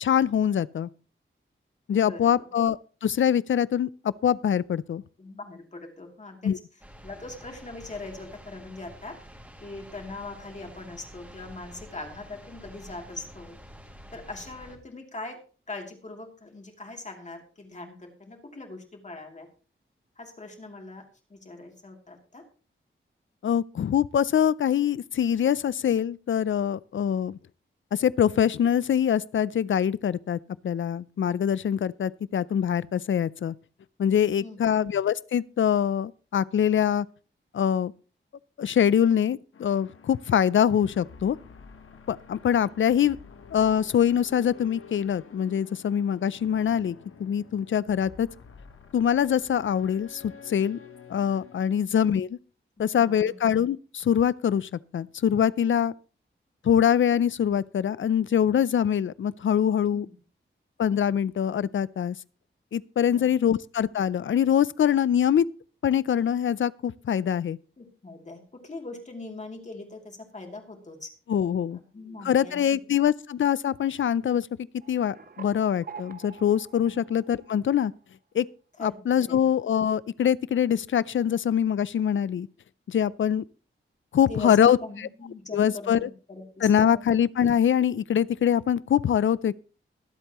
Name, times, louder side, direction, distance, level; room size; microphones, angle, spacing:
voice 1, 0.0-0.9 1.9-3.9 4.2-5.0 6.4-6.6 23.4-27.4 27.9-30.4 30.6-33.5 34.0-37.1 37.5-37.9 38.6-41.4 42.1-43.2 43.5-48.3 48.9-50.8 51.1-52.4 52.8-55.9 56.6-60.1 60.8-62.2 62.7-65.4 65.8-67.6 71.3-71.8 72.2-74.5 74.9-77.9 78.3-78.5 78.8-82.5 82.9-83.4 84.1-85.1 85.5-86.1 86.6-89.5, left 9 dB, 70° left, 0.5 m, -24 dB
voice 2, 2.0-2.3 5.2-6.6 7.0-9.2 9.6-13.6 14.1-15.4 15.7-19.5 20.2-21.0 21.3-22.4 34.4-34.6 52.8-53.3 59.9-60.1 63.1-63.3 67.8-71.1 71.9-72.6 72.9-73.0 78.8-79.4 84.2-87.0, left 2 dB, 35° left, 2.9 m, -41 dB
sound 1, 6.8-14.8, equal, 5° right, 2.3 m, -48 dB
sound 2, 39.5-51.6, left 6 dB, 85° left, 1.2 m, -49 dB
sound 3, 74.8-78.1, right 6 dB, 45° right, 0.7 m, -46 dB
22.0 x 8.1 x 3.0 m
wide cardioid pair, 135°, 21 cm